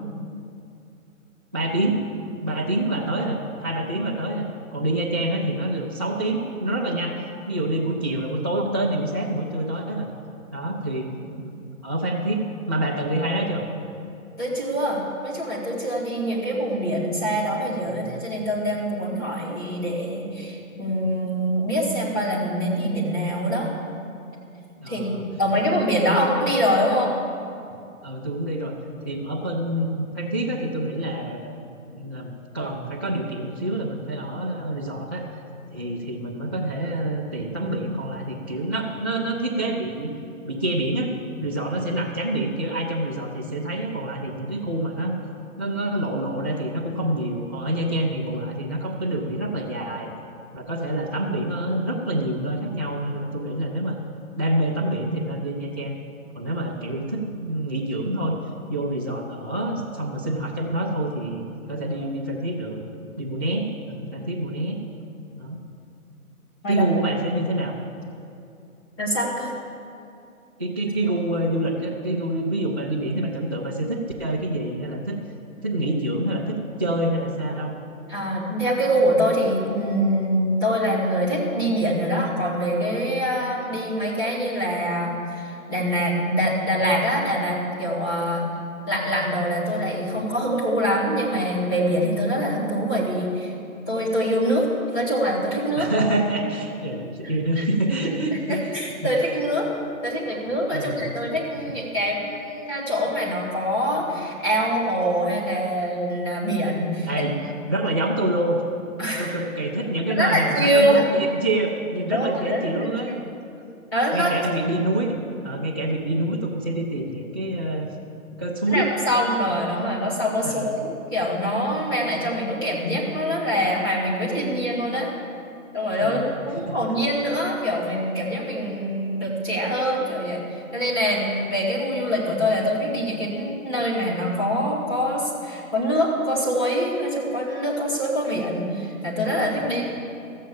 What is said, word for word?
ba tiếng ba tiếng là tới rồi, hai ba tiếng là tới rồi. Còn đi Nha Trang thì nó được sáu tiếng, nó rất là nhanh. Ví dụ đi buổi chiều là buổi tối tới, đi buổi sáng buổi trưa tới hết rồi. Đó thì ở Phan Thiết mà bạn từng đi hai đó chưa? Tôi chưa, nói chung là tôi chưa đi những cái vùng biển xa đó bao giờ, cho nên tôi đang muốn hỏi để um, biết xem coi là mình nên đi biển nào đó. Thì ở mấy cái vùng biển đó ông cũng đi rồi đúng không? Ờ, tôi cũng đi rồi. Thì ở bên Phan Thiết thì tôi nghĩ là, là cần phải có điều kiện một xíu là mình phải ở resort á, thì thì mình mới có thể tiện tắm biển. Còn lại thì kiểu nó nó nó thiết kế bị bị che biển á, resort nó sẽ nằm chắn biển, kiểu ai trong resort thì sẽ thấy. Còn lại thì những cái khu mà nó nó nó lộ lộ ra thì nó cũng không nhiều. Còn ở Nha Trang thì còn lại thì nó có cái đường biển rất là dài và có thể là tắm biển ở rất là nhiều nơi khác nhau. Nên tôi nghĩ là nếu mà đam mê tắm biển thì nên đi Nha Trang. Còn nếu mà kiểu thích nghỉ dưỡng thôi, vô resort ở xong rồi sinh hoạt trong đó thôi thì có thể đi đi Phan Thiết được, đi Mũi Né, Phan Thiết Mũi Né. Cái gu của bạn sẽ như thế nào? Làm sao cơ? Cái cái cái gu du lịch, cái, cái gu ví dụ bạn đi biển thì bạn tưởng tượng bạn sẽ thích chơi cái gì, hay là thích thích nghỉ dưỡng, hay là thích chơi, hay là sao đâu? À, theo cái gu của tôi thì tôi là người thích đi biển rồi đó. Còn về cái đi mấy cái như là Đà Lạt, Đà, Đà Lạt á, Đà Lạt kiểu uh, lặn lặn rồi là tôi lại không có hứng thú lắm. Nhưng mà về biển thì tôi rất là hứng thú, bởi vì tôi tôi yêu nước, nói chung là tôi thích nước. Tôi thích nước, tôi thích được nước, nói chung là tôi thích những cái chỗ mà nó có ao hồ hay là, là biển. Hay, rất là giống tôi luôn. Tôi cực kỳ thích những cái rất là chill, chill, rất là dễ chịu luôn á. Ngay cả việc đi núi, ngay cả việc đi núi tôi cũng sẽ đi tìm những cái cái suối. Nó sông rồi, đúng rồi, nó sông nó xuống, kiểu nó mang lại cho mình cái cảm giác nó rất là hòa mình với thiên nhiên luôn á. Đúng rồi, đâu cũng hồn nhiên nữa, kiểu mình cảm giác mình được trẻ hơn kiểu vậy. Cho nên là về cái khu du lịch của tôi là tôi thích đi những cái nơi mà nó có có có nước, có suối, nói chung có nước, có suối, có biển là tôi rất là thích đi.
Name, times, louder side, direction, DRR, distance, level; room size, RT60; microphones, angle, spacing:
voice 1, 1.5-2.0 2.4-10.1 10.5-11.1 11.4-11.5 11.8-12.4 12.7-13.7 17.8-18.1 24.8-25.2 28.0-28.8 29.0-31.6 31.9-35.2 35.7-40.1 40.4-41.1 41.4-45.2 45.6-50.1 50.5-54.0 54.3-56.0 56.3-58.4 58.7-62.8 63.2-64.8 65.3-65.6 66.7-67.8 70.6-75.2 75.6-77.9 95.8-98.6 99.0-99.1 100.7-101.0 107.1-107.4 107.7-108.6 109.2-113.3 114.1-117.9 118.4-118.9 120.4-120.7 126.0-126.3 126.7-126.8, right 1 dB, 15° right, -5 dB, 0.5 m, -26 dB
voice 2, 14.4-23.7 24.9-27.1 66.6-66.9 69.0-69.5 78.1-88.4 88.9-93.5 93.9-95.9 97.6-97.7 98.3-99.7 100.0-107.3 109.0-109.3 110.1-111.0 112.1-113.2 113.9-114.3 118.7-125.1 125.7-139.8, equal, 15° left, -6 dB, 1.9 m, -24 dB
14.5 x 7.4 x 7.1 m, 2.5 s
hypercardioid pair, 155°, 42 cm